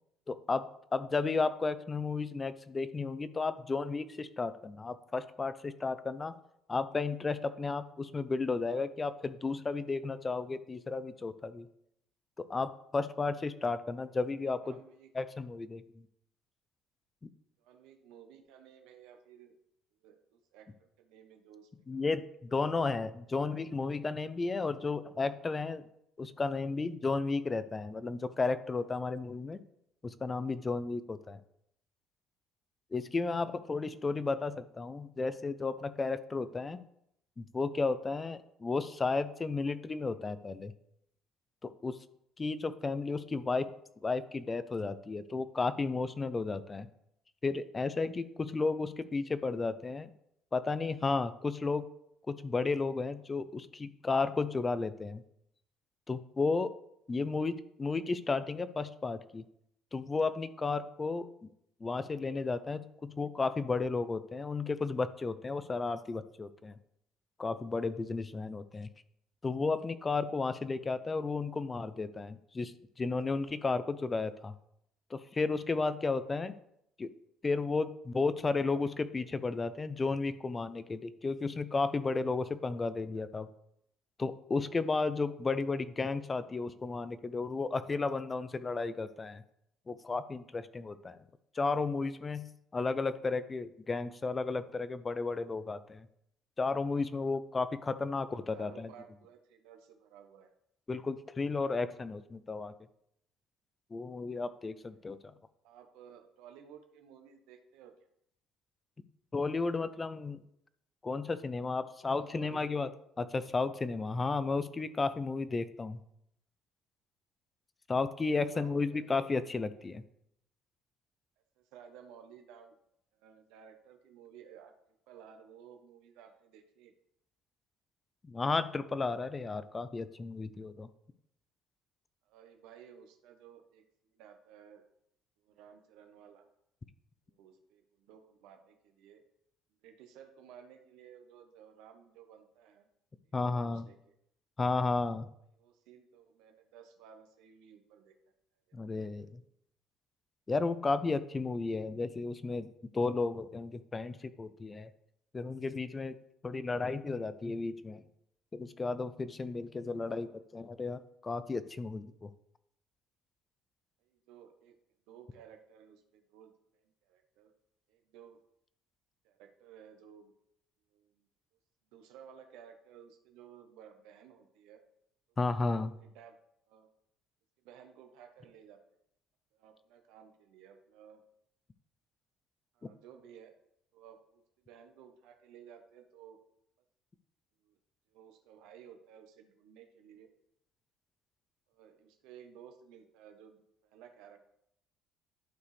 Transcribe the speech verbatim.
तो अब अब जब भी आपको एक्शन मूवीज नेक्स्ट देखनी होगी तो आप जॉन वीक से स्टार्ट करना, आप फर्स्ट पार्ट से स्टार्ट करना। आपका इंटरेस्ट अपने आप उसमें बिल्ड हो जाएगा कि आप फिर दूसरा भी देखना चाहोगे, तीसरा भी, चौथा भी। तो आप फर्स्ट पार्ट से स्टार्ट करना जब भी आपको जॉन विक एक्शन मूवी देखनी। जॉन विक मूवी का नेम है या फिर उस एक्टर का नेम है जो उसमें काम ये करता दोनों है, जॉन विक मूवी का नेम भी है और जो एक्टर है उसका नेम भी जॉन विक रहता है, मतलब जो कैरेक्टर होता है हमारी मूवी में उसका नाम भी जॉन विक होता है। इसकी मैं आपको थोड़ी स्टोरी बता सकता हूँ। जैसे जो अपना कैरेक्टर होता है वो क्या होता है, वो शायद से मिलिट्री में होता है पहले। तो उसकी जो फैमिली, उसकी वाइफ वाइफ की डेथ हो जाती है तो वो काफ़ी इमोशनल हो जाता है। फिर ऐसा है कि कुछ लोग उसके पीछे पड़ जाते हैं, पता नहीं, हाँ कुछ लोग, कुछ बड़े लोग हैं जो उसकी कार को चुरा लेते हैं। तो वो, ये मूवी मूवी की स्टार्टिंग है फर्स्ट पार्ट की। तो वो अपनी कार को वहां से लेने जाता है, कुछ वो काफी बड़े लोग होते हैं, उनके कुछ बच्चे होते हैं, वो शरारती बच्चे होते हैं, काफी बड़े बिजनेसमैन होते हैं। तो वो अपनी कार को वहां से लेके आता है और वो उनको मार देता है जिस जिन्होंने उनकी कार को चुराया था। तो फिर उसके बाद क्या होता है कि फिर वो बहुत सारे लोग उसके पीछे पड़ जाते हैं जॉन विक को मारने के लिए, क्योंकि उसने काफी बड़े लोगों से पंगा ले लिया था। तो उसके बाद जो बड़ी बड़ी गैंग्स आती है उसको मारने के लिए और वो अकेला बंदा उनसे लड़ाई करता है, वो काफी इंटरेस्टिंग होता है। चारों मूवीज में अलग अलग तरह के गैंग्स, अलग अलग तरह के बड़े बड़े लोग आते हैं। चारों मूवीज में वो काफी खतरनाक होता जाता चारों है पार्ट धीरे धीरे। पूरा थ्रिलर से भरा हुआ है। बिल्कुल थ्रिल और एक्शन है उसमें दबा के, वो मूवी आप देख सकते हो चारों। आप टॉलीवुड की मूवीज देखते हो क्या? टॉलीवुड मतलब कौन सा सिनेमा, आप साउथ सिनेमा की बात, अच्छा साउथ सिनेमा, हाँ मैं उसकी भी काफी मूवी देखता हूँ। साउथ की एक्शन साउथ मूवीज भी में काफी अच्छी लगती है। एस एस राजामौली डायरेक्टर की मूवी ट्रिपल आर, वो मूवीज आपने देखी है? हाँ ट्रिपल आर, अरे यार काफी अच्छी मूवी थी वो तो। अरे भाई उसका जो एक सीन आता है वो रामचरण वाला, जो उस पे गुंडों को मारने के लिए, ब्रिटिशर को मारने के लिए जो, जो राम जो बनता है तीर हाँ धनुष हाँ लेके, हाँ हाँ। भाई वो सीन तो मैंने दस बार से भी ऊपर देखा है शायद। अरे यार वो काफी अच्छी मूवी है, जैसे उसमें दो लोग होते हैं, उनकी फ्रेंडशिप होती है, फिर उनके बीच में थोड़ी लड़ाई भी हो जाती है बीच में, फिर उसके बाद वो फिर से मिलके जो लड़ाई करते हैं, अरे यार काफी अच्छी मूवी वो। भाई जो एक दो कैरेक्टर है उसपे, दो मेन कैरेक्टर, एक जो कैरेक्टर है जो उम, उस दूसरा वाला कैरेक्टर, उसकी जो ब- बहन होती है, तो हाँ उसको हाँ किडनैप, उसकी बहन को उठा कर ले जाते हैं अपना अपना काम के लिए, अपना, हाँ जो भी है। तो अब उसकी बहन को उठा के ले जाते हैं तो बस जो उसका भाई होता है उसे ढूंढने के लिए अ, उसका एक दोस्त मिलता है जो पहला कैरेक्टर,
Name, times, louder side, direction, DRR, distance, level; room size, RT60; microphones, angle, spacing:
voice 1, 0.3-6.3 6.7-11.7 12.4-14.7 15.1-15.8 21.9-25.9 26.2-29.6 30.0-31.4 32.9-36.8 37.4-40.7 41.6-42.0 42.4-43.7 44.0-46.9 47.4-50.1 50.5-51.8 52.3-55.2 56.1-56.7 57.1-59.4 59.9-61.3 61.8-66.8 67.4-68.9 69.4-74.5 75.1-76.5 77.0-77.1 77.4-83.5 84.2-89.4 89.9-91.2 91.5-96.1 96.6-98.9 100.9-102.7 103.9-105.2 109.3-110.4 111.0-112.9 113.2-116.0 117.9-120.0 128.2-130.9 143.3-143.9 144.6-145.3 148.7-149.4 150.5-154.9 155.3-156.2 156.4-158.0 158.5-160.3 160.5-162.3 175.4-175.9, left 3 dB, 15° left, 13 dB, 0.4 m, -33 dB
voice 2, 14.6-15.1 17.6-19.5 20.0-22.1 98.3-100.5 104.9-105.0 105.6-107.9 112.1-112.8 118.5-120.0 121.6-122.7 123.1-124.7 125.1-126.9 132.2-134.8 135.4-136.5 137.3-139.2 139.8-142.9 143.2-144.2 145.6-148.2 148.7-148.8 149.1-149.3 159.9-160.4 164.0-164.7 165.1-167.5 167.9-168.4 169.2-170.3 170.9-171.3 171.9-174.8 175.3-176.4 176.7-176.9 177.6-178.8 179.5-181.2 182.7-183.5 183.9-186.4 187.6-187.8 188.1-190.3 191.7-194.4, right 8 dB, 90° right, 5 dB, 0.8 m, -56 dB
11.5 x 4.7 x 3.3 m, 0.75 s
cardioid pair, 165°, 0 cm